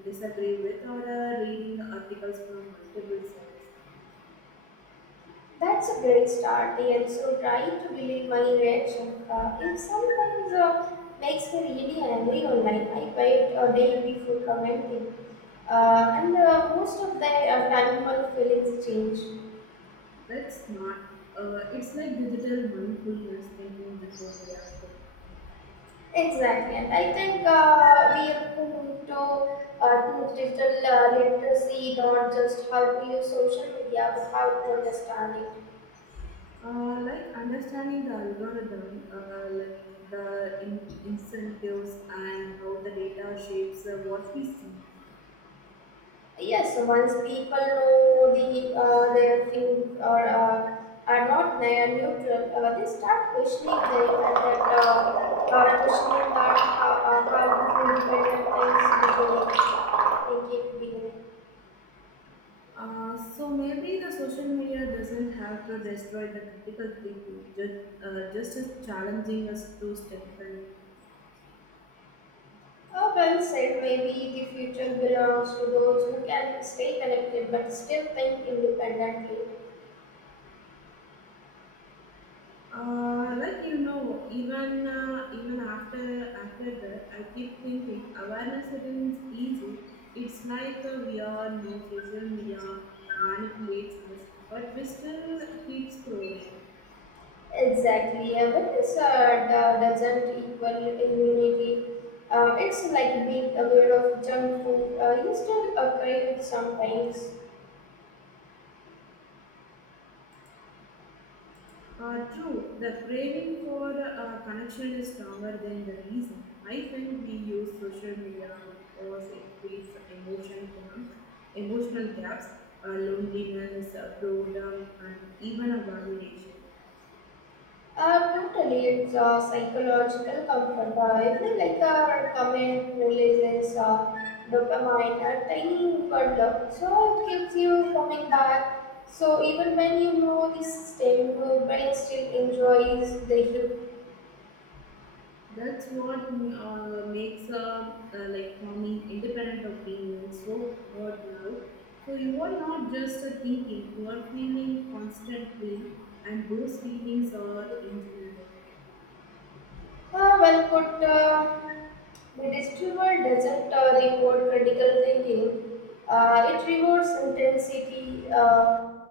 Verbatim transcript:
disagree with, or uh, reading articles from multiple sources. That's a great start. I also try to delete my reaction. Uh, if someone uh, makes me really angry online, I wait a day before commenting. Uh, and uh, most of the uh, time, my feelings change. That's smart. Uh, it's like digital mindfulness, thinking before reacting. Exactly, and I think uh, we have moved to uh, to digital uh, literacy, not just how to use social media, but how to understand it. Uh, like understanding the algorithm, uh, like the in- incentives and how the data shapes uh, what we see. Yes, so once people know the uh, their things or uh, are not they are neutral, uh, they start questioning them and that uh, uh, questioning that how, uh, how independent things beginning, think it beginning. Uh, so maybe the social media doesn't have to destroy the critical thinking, just, uh, just as challenging us to strengthen it. Oh, well said. Maybe the future belongs to those who can stay connected but still think independently. Uh, like you know, even uh, even after after that, I keep thinking awareness isn't easy. It's like uh, we all know social media manipulates us, but we still keep scrolling. Exactly. Awareness uh, do- doesn't equal immunity. Uh, it's like being aware of junk food. Uh, you still uh, crave it sometimes. Uh, true, the craving for uh, connection is stronger than the reason. I think we use social media because it creates emotion gaps, emotional gaps, uh, loneliness, uh, boredom, and even a validation. Uh, totally, it's uh, psychological comfort. Uh, I feel like a comment releases uh, dopamine, a tiny bundle, so it keeps you coming back. So even when you know the system, your brain still enjoys the hit. That's what mm, uh, makes uh, uh, like forming independent opinions so hard now. So you are not just uh, thinking; you are feeling constantly, and those feelings are engineered. Uh, well put, uh, the digital world doesn't uh, reward critical thinking. Uh, it rewards intensity. Uh,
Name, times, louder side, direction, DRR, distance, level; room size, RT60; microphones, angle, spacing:
voice 1, 0.0-3.5 9.6-9.7 10.5-10.6 20.3-21.0 21.3-24.6 27.8-28.2 36.6-39.7 40.1-44.8 49.1-49.3 55.2-55.3 57.1-57.5 62.8-66.4 66.8-67.7 68.0-70.7 82.7-89.8 90.1-92.8 93.2-94.2 94.5-96.5 112.0-118.6 119.0-119.8 120.1-121.0 121.5-122.4 122.8-126.6 130.2-130.3 134.1-134.3 135.2-135.3 137.3-137.4 138.3-138.4 145.6-151.6 152.1-155.9 156.2-158.5, equal, 10° right, -3 dB, 0.5 m, -34 dB
voice 2, 5.6-10.7 11.2-15.0 15.7-19.2 26.1-29.4 29.8-35.4 46.4-50.6 51.1-55.0 55.5-59.5 60.2-61.1 72.9-76.5 76.8-77.6 77.9-79.4 93.2-93.3 97.5-101.8 102.3-107.1 128.0-134.0 134.5-136.5 136.8-138.6 139.2-140.7 141.0-143.6 160.1-161.5 162.4-165.5 166.1-168.7, left 2 dB, 20° left, 0 dB, 0.8 m, -23 dB
sound 1, 53.7-57.0 57.3-60.2, right 5 dB, 35° right, 1.1 m, -23 dB
8.0 x 4.4 x 3.8 m, 1.2 s
supercardioid pair, 160°, 39 cm